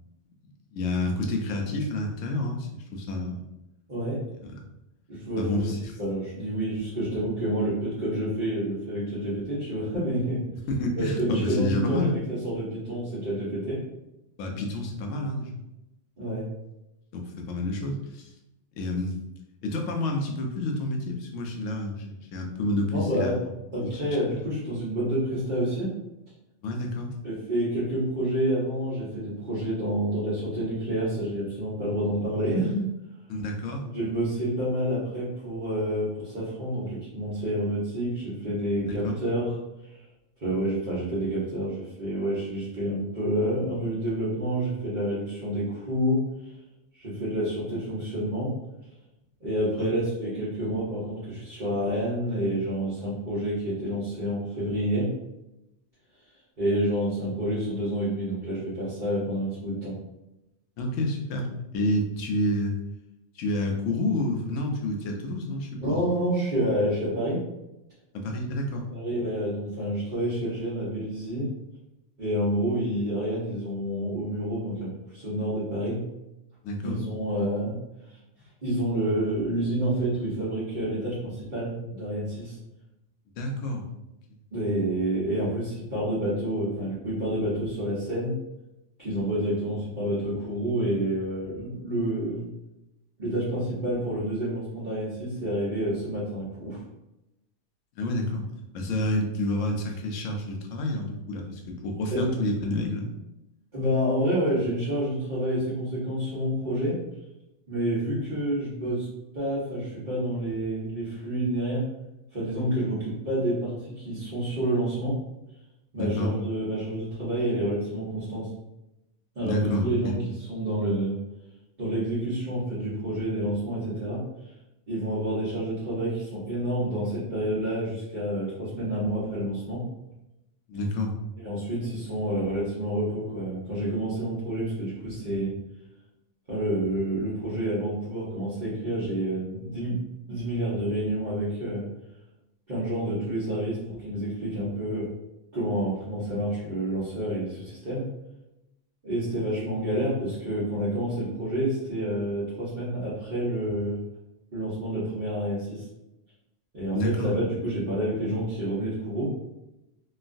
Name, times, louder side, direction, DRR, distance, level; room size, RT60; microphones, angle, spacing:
voice 1, 0.7-3.4 4.4-4.5 5.4-6.0 10.7-12.1 14.4-15.6 17.1-18.3 18.8-19.1 19.6-23.4 23.8-24.1 26.6-27.1 33.3-33.8 38.9-39.2 49.8-49.9 60.8-61.5 61.7-62.7 63.4-66.0 68.2-68.9 76.6-77.0 83.4-83.9 98.0-98.4 98.7-103.1 116.0-116.3 119.4-120.2 130.7-131.2 156.9-157.4, left 1 dB, 90° left, 2 dB, 1.0 m, -29 dB
voice 2, 3.9-4.2 5.1-5.7 6.0-10.4 11.0-13.8 16.2-16.5 22.9-23.4 23.7-25.9 27.2-32.8 33.9-39.5 40.4-46.2 47.0-48.5 49.4-55.1 56.6-59.9 65.8-67.4 68.9-71.5 72.2-76.0 76.8-77.7 78.6-82.6 84.5-88.3 89.0-92.4 93.2-96.8 102.1-102.3 103.7-107.0 107.7-109.1 109.3-111.8 112.3-115.2 115.9-118.5 119.3-120.2 120.5-121.2 121.8-124.2 124.9-129.8 131.4-135.5 136.5-140.0 140.3-141.9 142.7-145.1 145.5-148.0 149.0-154.0 154.5-155.9 156.7-159.3, right 1 dB, 40° right, -11 dB, 1.0 m, -28 dB
3.0 x 2.3 x 2.5 m, 0.90 s
omnidirectional pair, 1.2 m